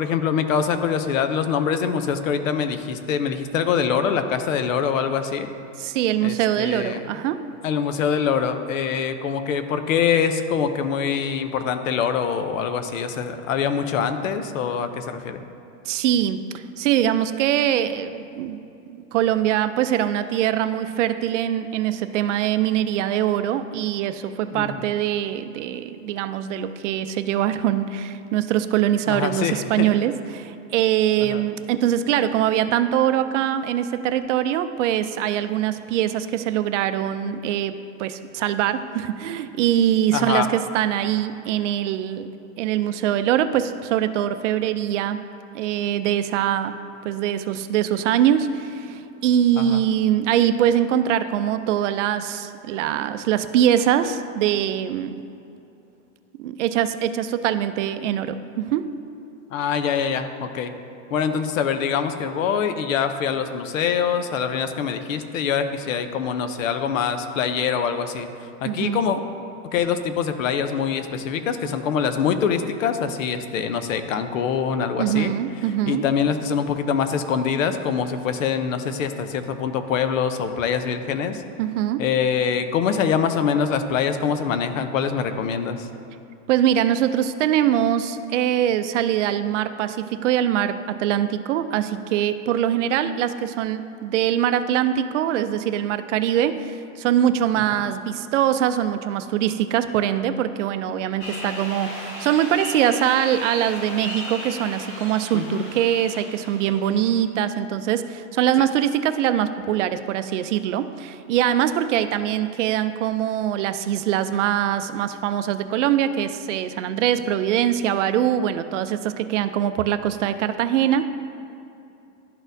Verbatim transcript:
Por ejemplo, me causa curiosidad los nombres de museos que ahorita me dijiste. ¿Me dijiste algo del oro? ¿La Casa del Oro o algo así? Sí, el Museo del Oro, Este, ajá. el Museo del Oro. Eh, como que, ¿por qué es como que muy importante el oro o algo así? O sea, ¿había mucho antes o a qué se refiere? Sí, sí, digamos que Colombia pues era una tierra muy fértil en, en ese tema de minería de oro y eso fue parte de, de, digamos, de lo que se llevaron nuestros Ajá, colonizadores, los sí. españoles. Ajá. Eh, entonces, claro, como había tanto oro acá en este territorio, pues hay algunas piezas que se lograron eh, pues salvar y son las que Ajá. están ahí en el, en el Museo del Oro, pues sobre todo orfebrería eh, de, esa, pues de, esos, de esos años. Ajá. Y ahí puedes encontrar como todas las, las, las piezas de, hechas, hechas totalmente en oro. Ujú. Ah, ya, ya, ya, ok. Bueno, entonces, a ver, digamos que voy y ya fui a los museos, a las ruinas que me dijiste, y ahora quisiera ir como, no sé, algo más playero o algo así. Aquí Ujú. como, ok, hay dos tipos de playas muy específicas, que son como las muy turísticas, así, este, no sé, Cancún, algo Ujú, así, y ujú. también las que son un poquito más escondidas, como si fuesen, no sé si hasta cierto punto pueblos o playas vírgenes. Ujú. Eh, ¿cómo es allá más o menos las playas? ¿Cómo se manejan? ¿Cuáles me recomiendas? Pues mira, nosotros tenemos eh, salida al mar Pacífico y al mar Atlántico, así que por lo general las que son del mar Atlántico, es decir, el mar Caribe, son mucho más vistosas, son mucho más turísticas, por ende, porque bueno, obviamente está como, son muy parecidas al- a, las de México, que son así como azul turquesa y que son bien bonitas, entonces son las más turísticas y las más populares, por así decirlo. Y además porque ahí también quedan como las islas más, más famosas de Colombia, que es eh, San Andrés, Providencia, Barú, bueno, todas estas que quedan como por la costa de Cartagena.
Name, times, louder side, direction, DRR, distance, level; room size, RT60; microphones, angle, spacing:
voice 1, 0.0-5.5 6.2-7.1 7.6-15.4 24.5-24.8 29.1-29.9 31.2-31.4 40.1-40.5 49.6-49.8 59.5-60.7 61.1-68.3 68.6-69.2 69.7-75.3 75.9-81.4 82.0-85.9 105.3-105.6, left 7 dB, 85° left, 9 dB, 0.7 m, -24 dB
voice 2, 5.8-7.4 15.9-18.6 18.9-42.3 42.6-45.2 45.5-46.8 47.0-55.1 56.4-58.9 68.6-69.0 75.0-76.0 81.6-82.0 86.5-121.0, right 10 dB, 70° right, 11 dB, 0.5 m, -23 dB
sound 1, 101.2-107.3, left 1 dB, 30° left, 1.0 m, -36 dB
12.0 x 4.1 x 2.6 m, 2.7 s
supercardioid pair, 165°, 38 cm